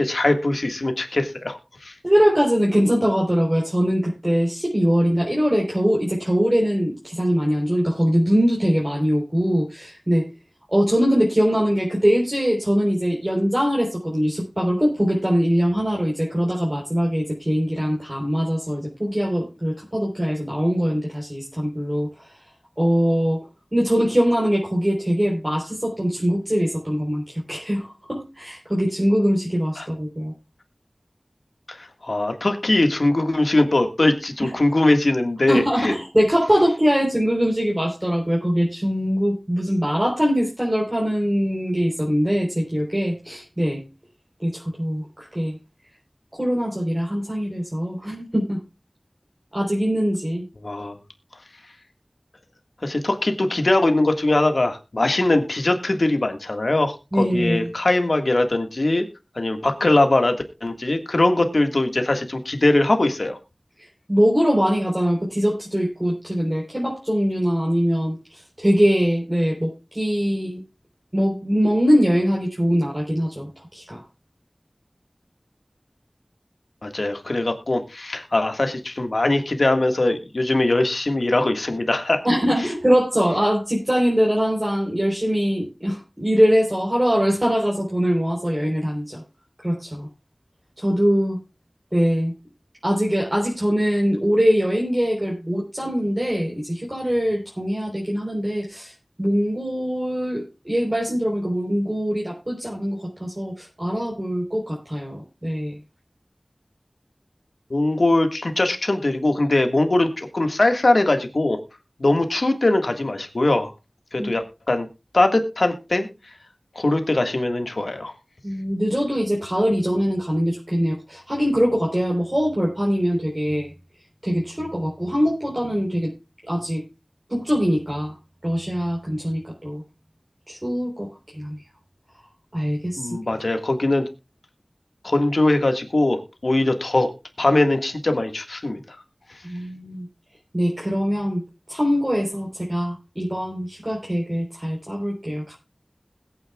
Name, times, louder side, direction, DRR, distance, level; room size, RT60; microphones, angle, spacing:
voice 1, 0.0-1.9 29.8-29.9 31.7-35.9 50.6-51.0 52.8-59.0 59.4-60.4 60.6-63.4 76.8-82.2 107.7-111.6 112.0-113.7 114.1-114.9 115.1-116.1 116.8-118.1 133.0-134.0 135.0-137.1 137.4-139.0, left 2 dB, 85° left, 6 dB, 1.7 m, -21 dB
voice 2, 2.0-10.3 10.7-22.1 22.8-23.4 23.7-30.3 34.4-34.5 35.5-43.8 44.4-45.6 46.3-48.6 49.5-50.4 57.1-57.7 64.1-70.6 71.1-74.0 82.2-89.2 89.6-90.1 90.8-91.4 91.9-92.3 92.8-98.9 99.2-105.8 114.2-114.3 118.4-123.7 124.2-126.1 126.5-126.8 127.3-128.1 128.4-129.8 130.5-131.6 132.5-133.2 139.4-140.1 140.5-141.4 141.7-145.6, equal, 30° right, -3 dB, 3.9 m, -22 dB
21.0 x 9.1 x 2.3 m, 0.28 s
wide cardioid pair, 45°, 0 cm